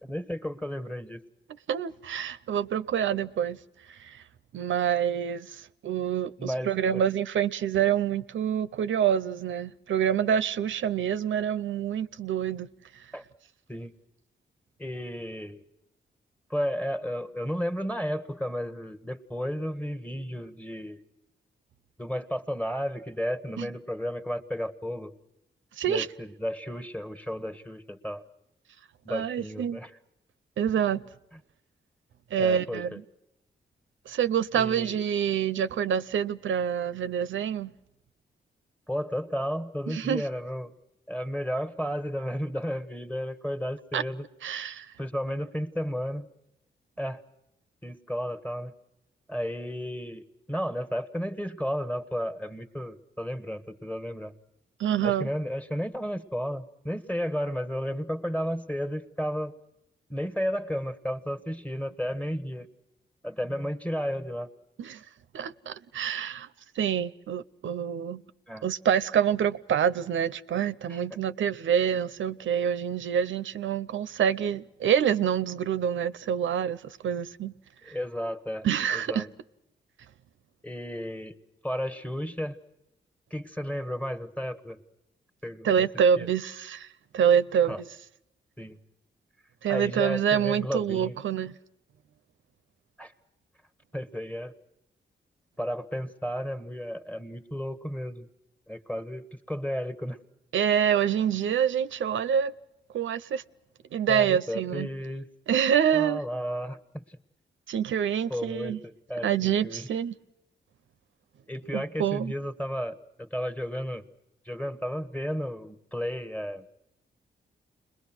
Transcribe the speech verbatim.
Eu nem sei como que eu lembrei disso. Eu vou procurar depois. Mas o- os Mas, programas infantis eram muito curiosos, né? O programa da Xuxa mesmo era muito doido. sim. E pô, é- é- eu, eu não lembro na época, mas depois eu vi vídeos de, de uma espaçonave que desce no meio do programa e começa a pegar fogo. Sim, Desse, da Xuxa, o show da Xuxa e tal. ai, Baixinhos, sim, né? exato. É, poxa. Você gostava E, de, de acordar cedo pra ver desenho? pô, total, todo dia era meu, era a melhor fase da minha, da minha vida, era acordar cedo, principalmente no fim de semana. É, tinha escola e tal, né? Aí. Não, nessa época nem tinha escola, não, pô, é muito. Tô lembrando, tô tentando lembrar. Acho que, Aham. nem, acho que eu nem tava na escola, nem sei agora, mas eu lembro que eu acordava cedo e ficava. Nem saía da cama, ficava só assistindo até meio-dia. Até minha mãe tirar eu de lá. Sim, o- o- É, os pais ficavam preocupados, né? Tipo, ai, tá muito na T V, não sei o quê. Hoje em dia a gente não consegue. Eles não desgrudam, né, do celular, essas coisas assim. exato, é, exato. E fora a Xuxa, o que que você lembra mais dessa época? Você, você assistia? Teletubbies. Nossa, Teletubbies. sim. Aí já é Teletubbies é T V muito Globinho, louco, né? mas aí é, parar pra pensar, né? mui- É, é muito louco mesmo. É quase psicodélico, né? É, hoje em dia a gente olha com essa es- ideia, assim, né? Teletubbies, fala. Tinky Pô, muito. Winky, É, a tinha que vir. Gypsy, E o pior que esses Po. dias eu tava, eu tava jogando, jogando, tava vendo o Play, é,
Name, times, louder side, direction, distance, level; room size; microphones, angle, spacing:
voice 1, 0.0-1.2 6.4-7.0 13.1-13.2 13.7-13.9 14.8-15.6 16.5-21.0 22.0-25.1 25.9-28.2 29.0-29.9 31.3-31.4 32.4-33.0 34.5-35.0 38.9-40.7 41.1-44.3 45.0-46.3 47.0-47.2 47.8-48.7 49.3-54.3 55.0-59.5 60.1-62.7 63.2-64.5 68.5-68.6 70.9-71.2 77.9-78.7 78.9-79.3 80.6-81.4 81.6-82.6 83.3-84.8 85.4-85.7 86.2-86.3 87.7-87.8 88.6-88.8 89.7-91.2 93.0-93.1 93.9-94.5 95.6-98.3 98.7-100.2 104.1-105.3 105.9-107.2 108.3-109.9 111.5-114.1 114.4-116.6, equal, 10° left, 1.6 m, -33 dB
voice 2, 1.7-3.6 3.9-4.2 4.5-12.7 23.6-23.7 25.8-26.1 29.1-29.8 30.6-31.0 32.3-33.0 34.1-37.7 39.9-40.2 43.9-44.0 44.4-44.9 54.8-55.3 64.8-65.0 65.3-66.5 66.8-68.2 68.6-77.5 78.6-79.3 85.6-86.9 87.1-87.9 89.6-91.5 100.5-102.5 102.9-103.4 103.9-104.9 105.5-106.2 107.7-108.8 109.2-110.1 111.7-112.3, right 8 dB, 90° right, 0.8 m, -26 dB
29.5 x 21.5 x 6.2 m
cardioid pair, 95°, 19 cm